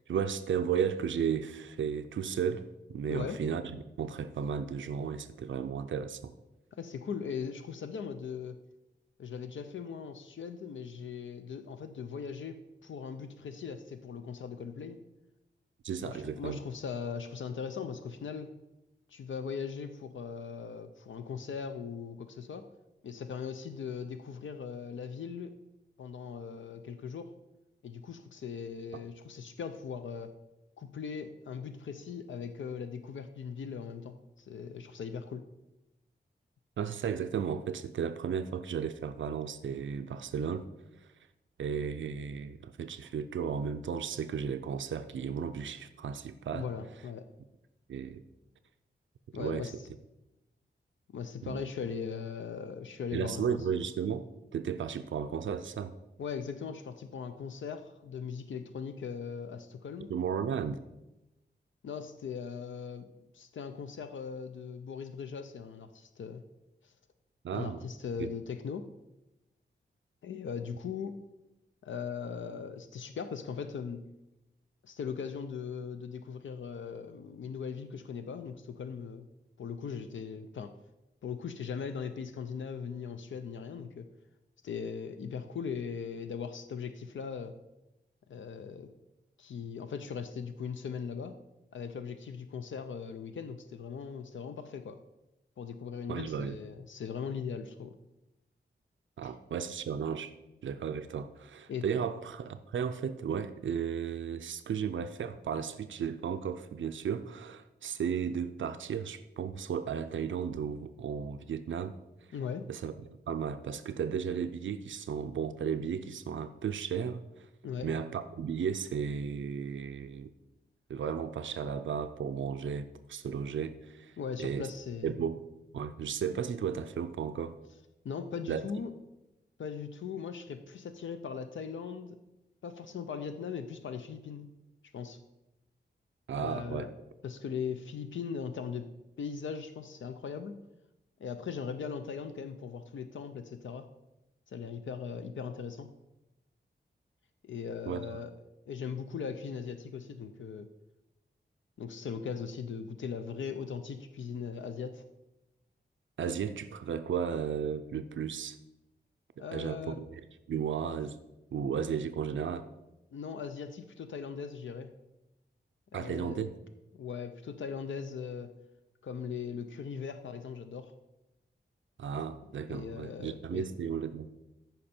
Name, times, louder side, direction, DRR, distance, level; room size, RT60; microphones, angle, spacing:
voice 1, 0.1-6.3 15.8-16.6 36.8-40.7 41.6-46.7 47.9-48.2 49.3-49.7 51.4-51.6 53.1-54.3 54.5-55.9 60.1-60.8 67.4-67.8 68.2-68.3 96.1-96.6 99.2-100.3 100.6-112.0 112.7-117.5 117.8-120.3 120.9-124.7 125.0-125.4 125.7-127.6 128.5-128.6 136.3-136.9 147.9-148.2 156.2-158.6 159.5-160.2 160.5-161.2 161.5-162.6 165.9-166.5 172.0-174.3, right 7 dB, 90° right, 9 dB, 0.5 m, -34 dB
voice 2, 3.1-3.4 6.7-8.6 9.2-15.0 16.0-18.5 19.1-22.7 23.0-25.5 26.0-27.3 27.8-30.3 30.8-35.5 46.5-47.3 49.3-49.7 51.1-53.6 56.2-60.1 61.8-63.1 63.3-66.4 66.8-66.9 67.5-68.9 70.2-71.2 71.8-74.0 74.8-79.3 79.6-80.7 81.2-84.1 84.6-87.6 88.3-88.9 89.4-91.4 91.7-95.0 95.6-98.0 99.2-99.3 101.7-101.9 112.3-112.7 117.6-117.9 124.2-125.1 128.0-128.9 129.6-132.2 132.6-134.5 134.9-135.2 136.4-136.9 137.2-138.9 139.2-140.6 141.2-143.9 144.5-145.9 147.4-148.3 148.7-150.7 151.8-155.0 159.4-160.0 163.1-164.9 165.9-166.5 166.9-168.5 169.0-170.9 172.7-173.6, left 6 dB, 85° left, 9 dB, 0.6 m, -39 dB
14.0 x 5.3 x 4.3 m, 0.95 s
wide cardioid pair, 150°, 19 cm